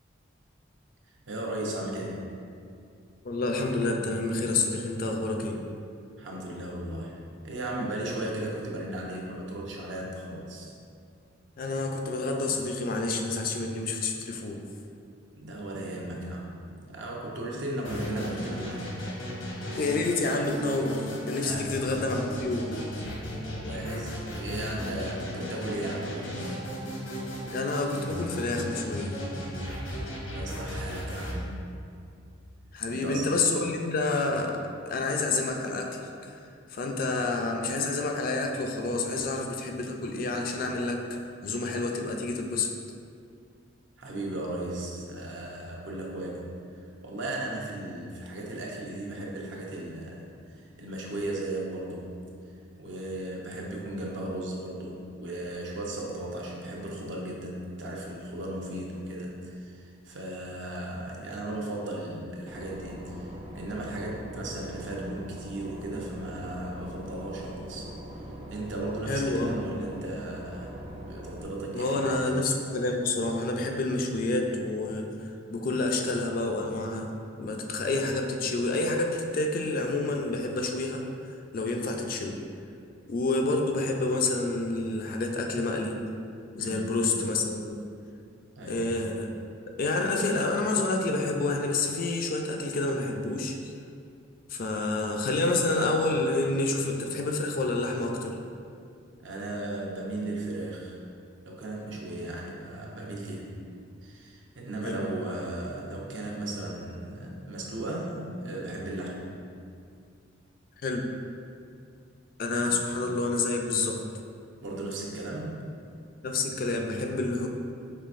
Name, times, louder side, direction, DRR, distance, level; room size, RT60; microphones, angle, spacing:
voice 1, 1.3-2.2 6.2-10.7 15.4-16.6 16.9-18.9 21.4-21.7 23.6-26.5 30.2-31.6 32.9-33.3 44.0-46.5 47.0-52.2 52.8-67.9 68.2-70.8 71.1-72.2 86.6-87.0 88.6-89.0 99.2-101.0 101.4-103.5 104.0-109.3 112.6-112.8 114.6-115.7, right 1 dB, 65° right, -2 dB, 0.7 m, -36 dB
voice 2, 3.2-5.6 11.6-14.6 19.8-22.7 27.5-29.2 32.7-36.4 36.7-42.7 69.1-69.6 71.7-77.1 77.4-81.0 81.5-82.4 83.1-86.0 86.5-87.8 88.7-89.3 89.8-93.7 94.5-98.4 104.8-105.0 110.8-111.1 112.4-114.0 116.2-117.5, left 2 dB, 45° left, 3 dB, 0.3 m, -28 dB
sound 1, 17.8-31.4, equal, 80° left, 0.9 m, -36 dB
Boat Water vehicle / Engine, 62.5-71.4, right 1 dB, 30° right, 0.5 m, -42 dB
5.6 x 3.4 x 2.5 m, 2.4 s
head